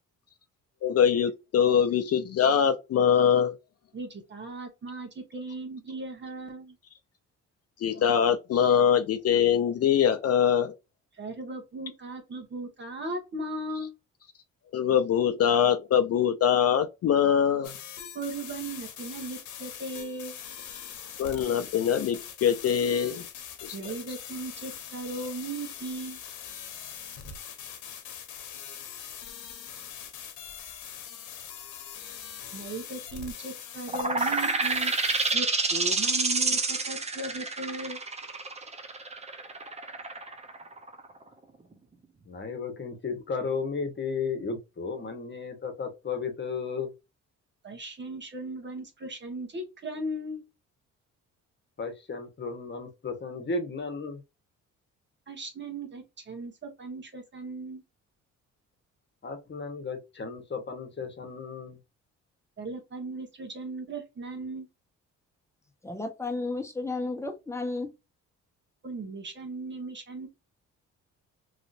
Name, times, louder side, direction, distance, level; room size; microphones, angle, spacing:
voice 1, 0.8-3.5 7.8-10.7 14.7-17.7 21.2-23.2 23.6-23.7, left 8 dB, 55° left, 0.5 m, -23 dB
voice 2, 3.9-6.7 11.1-13.9 18.1-20.4 23.7-26.2 32.5-34.9 35.3-38.0 47.6-50.4 55.3-57.8 62.6-64.7 68.8-70.3, right 2 dB, 35° right, 1.4 m, -37 dB
sound 1, 17.6-35.4, left 8 dB, 75° left, 1.0 m, -42 dB
CP Insect Helicopter, 33.9-41.2, right 3 dB, 20° right, 0.8 m, -28 dB
voice 3, 42.3-46.9 51.8-54.2 59.2-61.8, left 4 dB, 35° left, 1.2 m, -34 dB
voice 4, 65.8-67.9, left 3 dB, 10° left, 1.0 m, -33 dB
3.2 x 2.7 x 2.6 m
cardioid pair, 90°, 30 cm